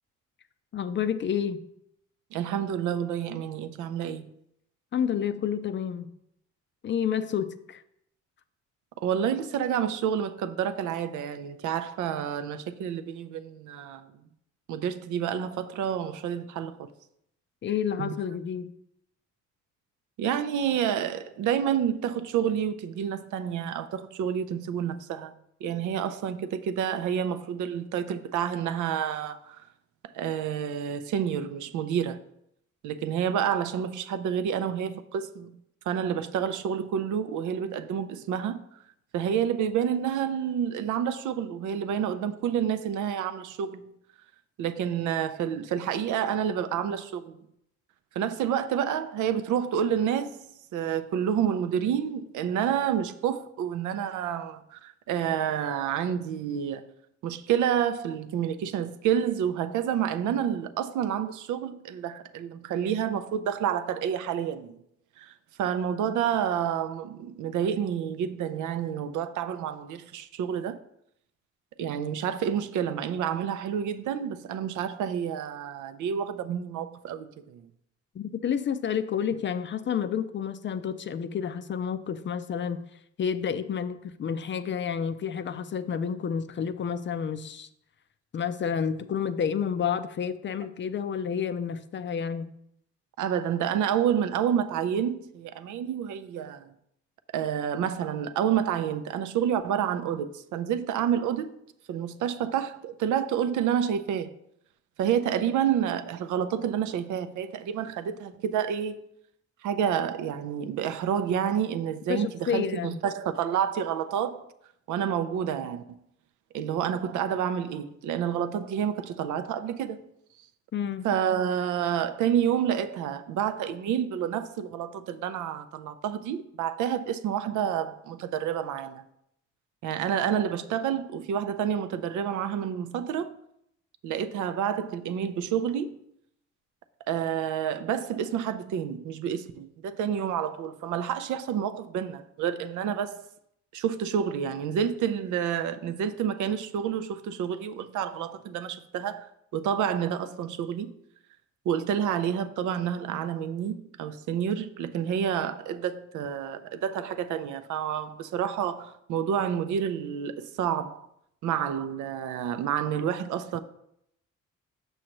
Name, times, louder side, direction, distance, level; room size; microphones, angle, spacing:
voice 1, 0.7-1.6 4.9-6.1 6.8-7.8 17.6-18.7 78.1-82.8 83.2-87.7 88.3-92.5 112.1-113.0 120.7-121.1, left 7 dB, 40° left, 0.4 m, -30 dB
voice 2, 2.3-4.3 9.0-14.2 14.7-16.9 18.0-18.1 20.2-25.3 25.6-29.6 30.0-32.2 32.8-35.6 35.9-38.6 39.1-43.8 44.6-47.4 48.2-50.5 50.7-56.8 57.2-64.8 65.2-70.8 71.8-77.7 93.2-96.7 97.3-101.5 101.9-104.3 105.0-109.0 109.6-114.5 114.9-115.8 116.5-120.0 121.0-129.0 129.8-133.3 134.0-136.0 137.1-143.3 143.7-150.9 151.7-161.1 161.4-163.6, right 9 dB, 75° right, 0.5 m, -29 dB
6.4 x 6.3 x 3.0 m
cardioid pair, 90°, 30 cm